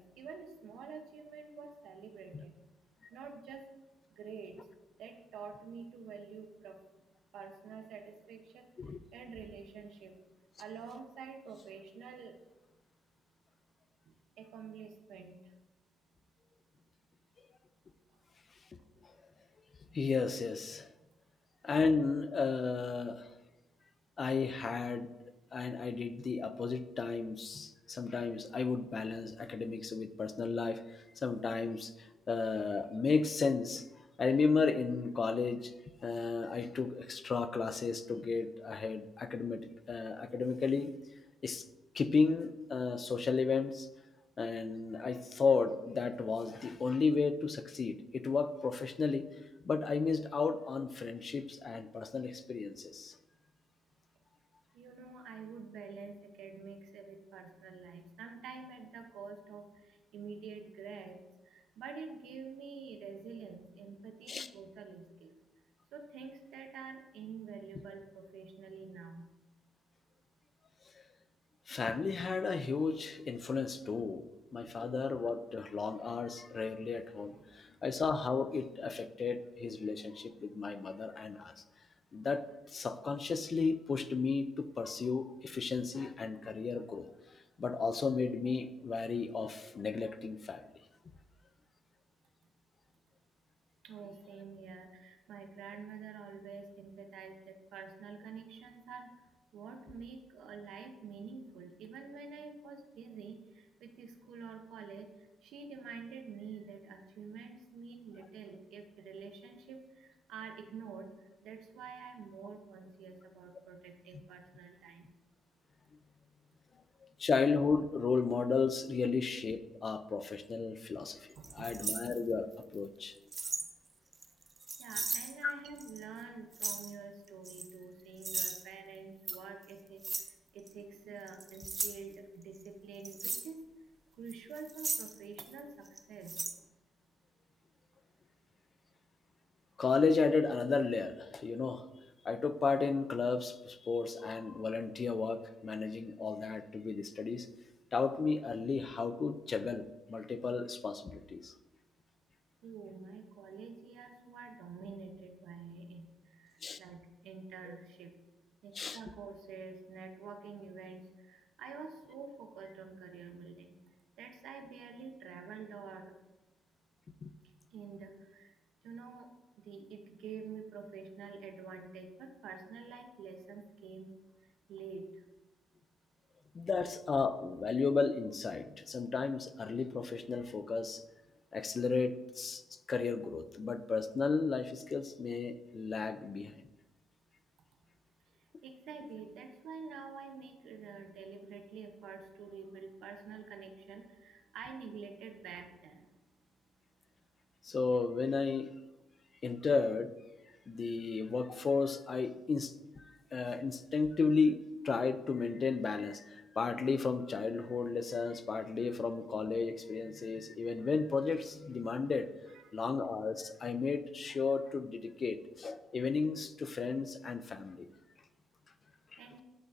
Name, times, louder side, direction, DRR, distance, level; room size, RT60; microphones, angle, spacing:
voice 1, 0.0-2.6 3.1-3.6 4.1-4.5 5.0-6.8 7.3-8.7 9.1-10.1 10.6-12.3 14.1-15.4 54.7-61.2 61.5-65.3 65.9-69.2 74.6-74.7 77.3-77.5 93.8-99.1 99.5-105.1 105.4-111.1 111.4-115.1 121.4-121.8 124.8-130.0 130.5-133.6 134.2-136.3 152.6-158.1 158.6-163.7 164.2-166.1 167.7-168.5 168.8-169.3 169.6-174.1 174.7-175.0 188.6-196.1 212.5-212.7 219.2-219.4, right 5 dB, 85° right, 5 dB, 0.8 m, -48 dB
voice 2, 19.9-20.9 21.6-23.3 24.2-25.1 25.5-33.9 34.2-35.7 36.0-39.6 39.9-40.9 41.4-41.7 41.9-43.9 44.4-49.3 49.6-53.2 64.3-64.5 71.7-74.2 74.5-81.6 82.1-82.4 82.7-87.1 87.6-90.6 117.0-123.2 125.4-125.5 139.8-141.8 142.2-147.5 147.9-151.5 156.6-156.8 158.7-159.0 167.2-167.3 176.5-181.0 181.5-186.7 197.6-198.7 199.4-200.1 200.7-203.0 203.3-212.3 212.7-217.9 219.1-219.2, left 4 dB, 45° left, 12 dB, 0.4 m, -33 dB
sound 1, 121.4-122.6 123.3-123.7 124.1-125.3 125.8-126.0 126.5-126.9 127.4-127.7 128.2-128.6 129.3-129.4 130.0-130.3 130.7-130.8 131.3-131.9 133.0-133.5 134.3-135.6 135.9-136.0 136.3-136.5, right 4 dB, 35° right, 0.6 m, -37 dB
11.0 x 4.0 x 2.6 m, 1.1 s
cardioid pair, 90°, 0 cm